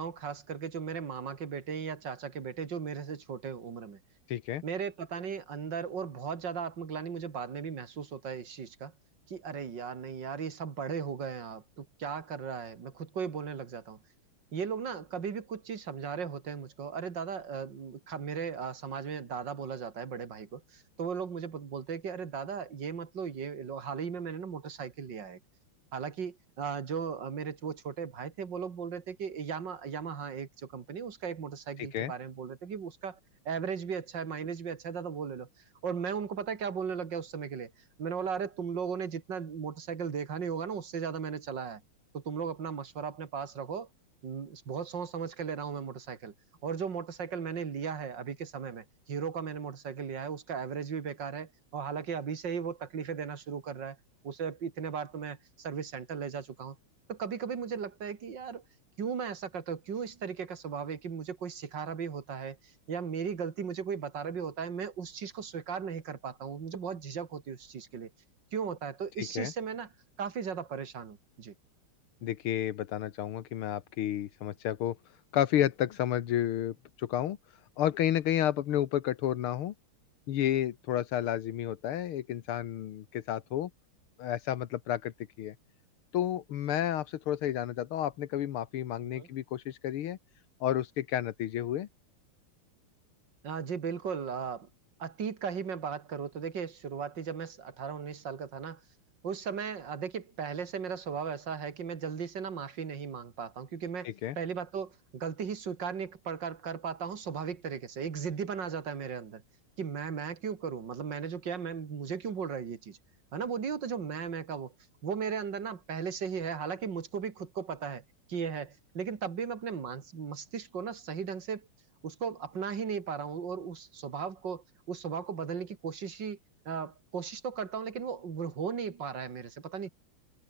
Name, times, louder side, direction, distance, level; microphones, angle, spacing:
voice 1, 0.0-4.0 4.6-8.9 9.3-14.0 14.5-25.4 25.9-33.2 33.5-35.5 35.8-37.7 38.0-41.8 42.1-43.9 44.2-46.3 46.6-54.0 54.2-56.8 57.1-58.6 59.0-62.6 62.9-68.1 68.5-69.9 70.2-71.5 89.1-89.3 93.4-94.7 95.0-98.8 99.2-104.1 104.4-109.4 109.8-113.0 113.3-114.7 115.0-118.0 118.3-121.7 122.0-126.4 126.7-129.9, right 6 dB, 55° right, 2.7 m, -36 dB
voice 2, 4.3-4.6 31.8-32.1 69.2-69.5 72.2-75.0 75.3-77.4 77.8-79.7 80.3-83.7 84.2-85.1 85.4-85.5 86.1-90.2 90.6-91.9 104.1-104.4, left 11 dB, 80° left, 1.9 m, -31 dB
omnidirectional pair, 2.4 m